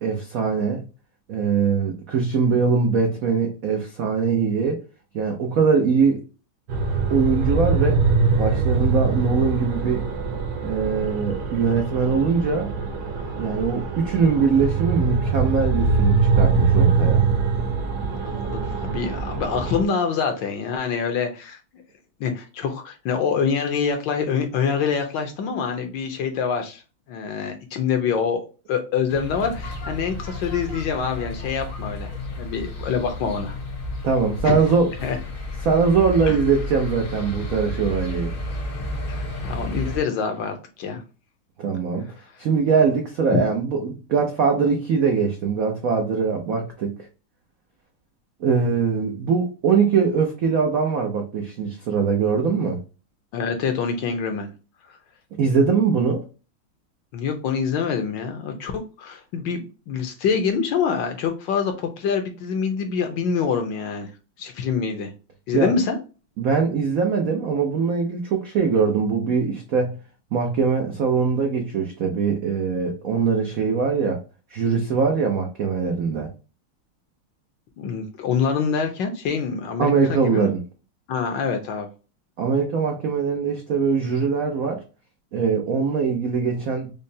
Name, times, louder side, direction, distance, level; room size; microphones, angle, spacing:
voice 1, 0.0-0.8 1.3-4.8 5.1-6.2 7.1-8.0 8.4-10.0 10.6-12.7 13.4-17.2 34.0-34.9 35.6-38.3 41.6-42.1 42.4-46.9 48.4-52.8 55.4-56.2 65.5-65.7 66.4-69.9 70.3-74.2 74.5-76.3 79.8-80.6 82.4-84.8 85.3-86.9, right 5 dB, 80° right, 0.7 m, -22 dB
sound 1, 6.7-19.8, right 4 dB, 60° right, 1.5 m, -23 dB
voice 2, 18.1-21.6 22.2-26.8 27.1-33.6 34.4-34.5 35.0-35.2 36.3-36.4 39.1-41.0 43.3-43.4 53.3-54.5 57.1-64.1 64.4-65.1 65.5-66.0 77.8-80.5 81.1-81.9, left 6 dB, 70° left, 1.2 m, -25 dB
sound 2, 29.1-40.0, left 1 dB, 50° left, 0.7 m, -32 dB
5.2 x 2.1 x 2.6 m
omnidirectional pair, 2.4 m